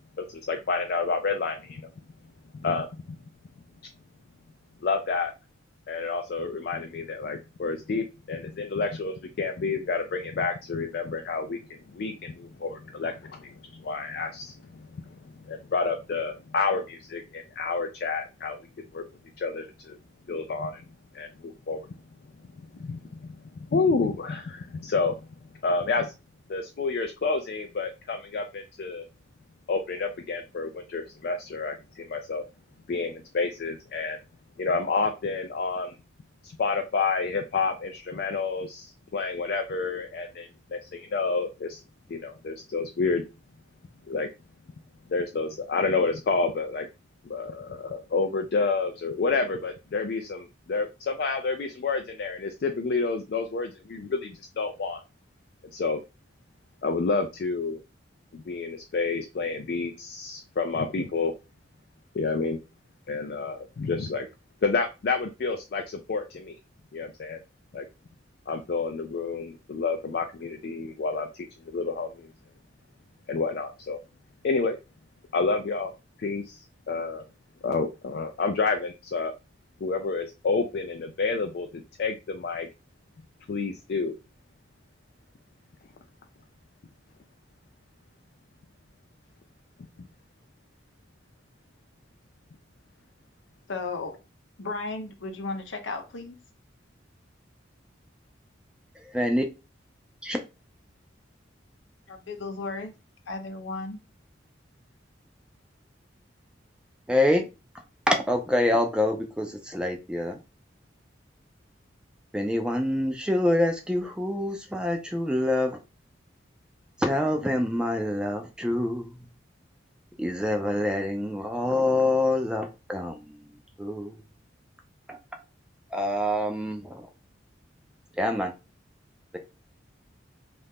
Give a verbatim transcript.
Because it's like finding out about redlining, you know. Um, love that. And it also reminded me that, like, for as deep and as intellectual as we can be, we've got to bring it back to remembering how we can we can move forward collectively, which is why I asked and brought up the our music and our chat, how we could work with each other to build on and, and move forward. Woo! So, um, as the school year is closing, but coming up into opening up again for a winter semester, I can see myself being in spaces, and you know, I'm often on Spotify, hip hop, instrumentals, playing whatever, and then next thing you know, there's you know, there's those weird, like, there's those, I don't know what it's called, but like uh, overdubs or whatever, but there be some, there somehow there be some words in there, and it's typically those those words that we really just don't want. And so I would love to be in the space playing beats from my people, you know what I mean? And uh, just like, cause that, that would feel like support to me, you know what I'm saying? Like, I'm filling the room, the love for my community while I'm teaching the little homies and, and whatnot. So anyway, I love y'all. Peace. Uh, oh, uh, I'm driving, so whoever is open and available to take the mic, please do. So, Brian, would you want to check out, please? Fanny. Or Bigglesworth, either one. Hey, okay, I'll go because it's late, yeah. If anyone should ask you who's my true love, tell them my love true is ever letting all love come true. Um, yeah, man.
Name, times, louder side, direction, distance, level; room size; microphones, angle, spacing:
voice 1, 0.2-1.8 2.5-2.9 4.8-5.3 5.9-18.6 18.9-19.0 19.4-20.0 20.3-20.8 21.1-21.9 22.8-25.2 25.6-26.1 26.5-29.1 29.7-32.4 32.9-34.2 34.6-36.0 36.4-41.8 42.1-43.2 44.1-44.3 45.1-46.9 47.2-55.0 55.7-56.0 56.8-57.8 58.3-61.3 62.1-62.6 63.1-64.3 64.6-66.6 66.9-67.4 67.7-67.9 68.5-72.3 73.3-74.0 74.4-74.8 75.3-75.9 76.2-76.6 76.9-77.3 77.6-79.3 79.8-82.7 83.5-84.1, left 4 dB, 55° left, 0.4 m, -29 dB
voice 2, 93.7-94.2 94.6-96.4 102.1-102.9 103.3-104.0, left 3 dB, 85° left, 0.7 m, -34 dB
voice 3, 99.1-99.4 100.2-100.4 107.1-107.5 108.1-110.4 112.3-115.8 117.0-119.1 120.2-123.5 123.8-124.2 125.1-125.2 125.9-127.1 128.2-128.5, left 1 dB, 5° right, 0.4 m, -26 dB
2.7 x 2.5 x 3.5 m
head